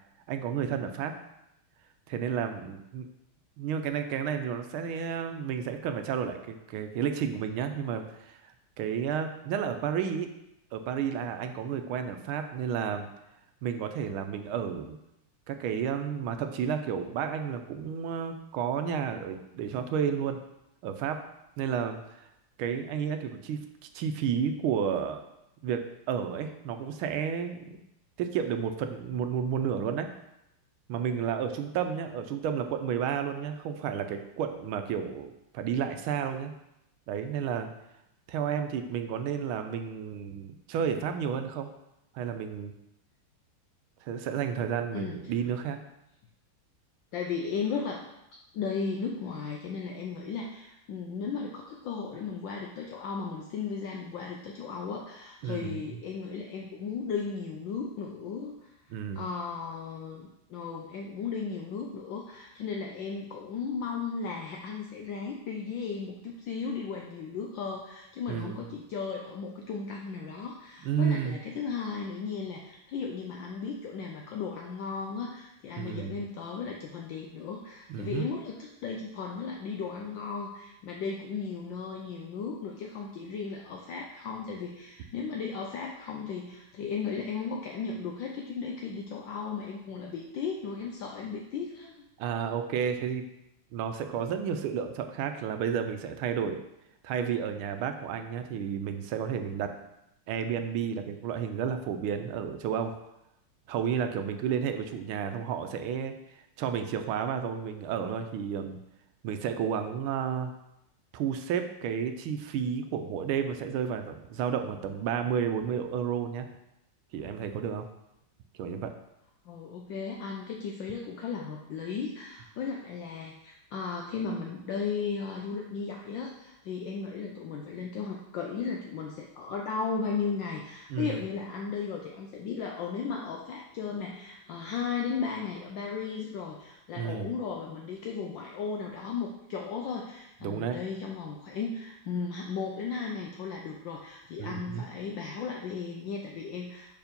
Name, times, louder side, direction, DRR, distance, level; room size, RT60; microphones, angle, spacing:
voice 1, 0.3-1.1 2.1-3.1 3.6-8.5 8.8-10.3 10.7-13.1 13.6-15.0 15.5-20.4 20.8-21.2 21.6-22.2 22.6-25.2 25.6-27.8 28.2-30.1 30.9-36.5 37.1-37.7 38.3-41.7 42.1-42.7 44.0-45.8 55.4-55.7 58.9-59.3 68.3-68.6 70.8-71.4 75.8-76.2 77.9-78.3 92.2-93.2 93.7-96.6 97.0-99.7 100.3-102.9 103.7-106.1 106.6-108.8 109.2-110.5 111.1-116.5 117.1-117.9 118.6-118.9 130.9-131.2 137.0-137.3 140.4-140.8 144.4-144.8, right 7 dB, 80° right, 7 dB, 1.5 m, -31 dB
voice 2, 44.9-45.3 47.1-48.0 48.5-92.0 119.4-147.0, left 5 dB, 70° left, 1 dB, 1.3 m, -35 dB
5.7 x 4.7 x 5.2 m, 0.84 s
omnidirectional pair, 2.4 m